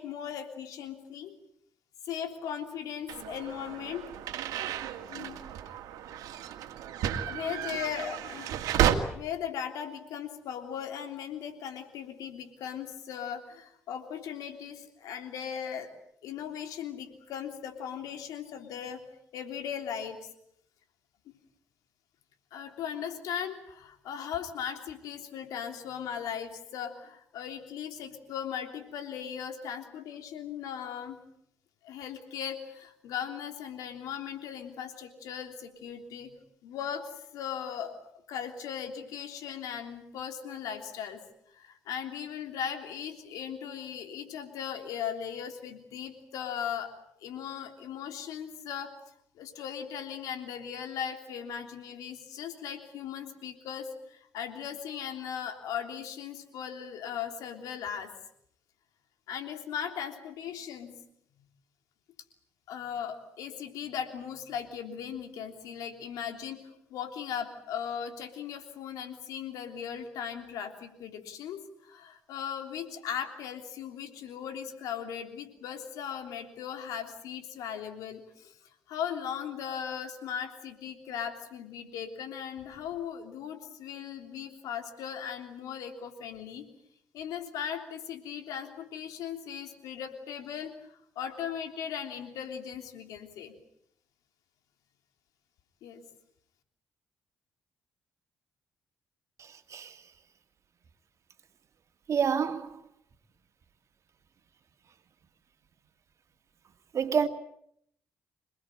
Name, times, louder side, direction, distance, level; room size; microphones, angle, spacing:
voice 1, 0.0-1.3 2.1-4.1 5.1-5.4 7.3-8.6 9.1-15.9 16.2-19.0 19.3-20.3 22.5-31.2 31.8-36.3 36.6-38.0 38.3-41.2 41.5-46.9 47.2-48.9 49.4-58.1 59.3-60.9 62.7-78.6 78.9-86.7 87.1-90.7 91.1-93.5 95.8-96.0, left 8 dB, 75° left, 3.3 m, -38 dB
sound 1, 3.1-8.9, right 11 dB, 75° right, 2.1 m, -32 dB
voice 2, 99.4-100.1 102.1-102.8 106.9-107.3, right 7 dB, 55° right, 2.4 m, -28 dB
26.5 x 19.5 x 8.9 m
hypercardioid pair, 50°, 6 cm